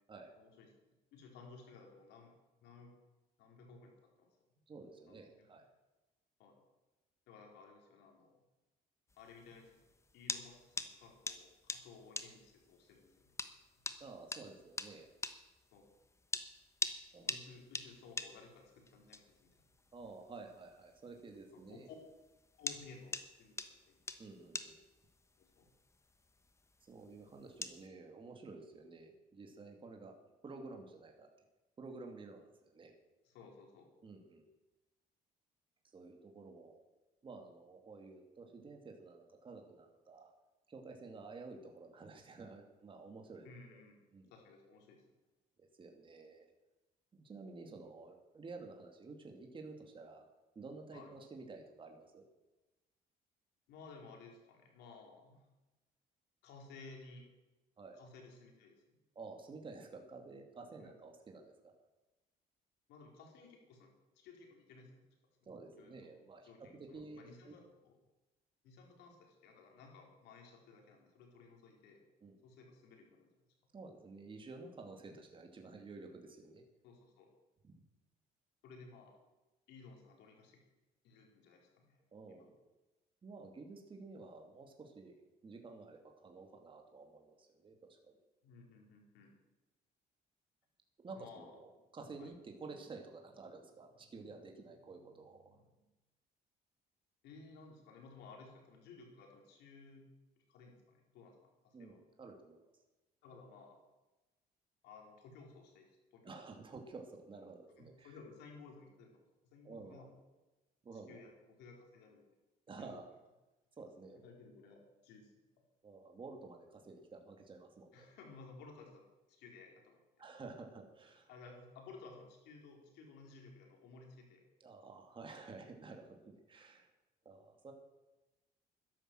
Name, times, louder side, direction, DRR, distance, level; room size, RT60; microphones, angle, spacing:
voice 1, 0.3-0.7 1.1-2.3 2.6-2.9 3.4-3.9 4.2-4.3 5.1-5.5 6.4-6.6 7.3-8.4 9.2-9.8 10.1-13.4 15.7-15.9 17.2-19.6 21.5-21.9 22.5-24.0 25.4-25.7 33.2-33.9 43.4-44.0 44.3-45.1 50.9-51.1 53.7-55.5 56.4-57.3 57.9-59.0 60.8-60.9 62.9-64.9 65.7-66.1 66.4-68.0 68.6-72.1 72.4-73.3 76.8-77.3 78.6-79.1 79.7-80.6 81.0-82.0 82.3-82.5 88.4-89.3 91.1-91.6 92.2-92.3 97.2-100.0 100.5-101.3 101.6-102.0 103.2-103.8 104.8-106.4 107.8-109.2 109.5-110.2 111.1-111.3 111.6-112.3 112.8-113.0 114.2-115.3 117.9-120.0 121.3-124.4, left 4 dB, 85° left, 1 dB, 4.3 m, -57 dB
voice 2, 4.7-5.7 14.0-15.1 17.1-17.3 19.9-21.9 24.2-24.8 26.8-30.1 30.4-31.3 31.8-32.9 34.0-34.5 35.9-36.8 37.2-40.3 40.7-43.8 44.1-44.3 45.6-46.5 47.1-50.3 50.5-52.3 57.8-58.0 59.1-61.7 65.4-67.5 72.2-72.3 73.7-76.6 77.6-77.7 82.1-82.6 83.2-85.1 85.4-88.2 91.0-95.7 101.7-102.6 106.2-108.1 109.6-110.1 110.8-111.2 112.7-113.1 113.8-114.2 115.8-118.1 120.2-121.3 124.6-126.9 127.2-127.7, right 3 dB, 30° right, 3 dB, 2.5 m, -52 dB
sound 1, 9.1-27.9, left 3 dB, 15° left, 1.2 m, -46 dB
12.5 x 11.0 x 7.7 m, 1.1 s
cardioid pair, 110°, 17 cm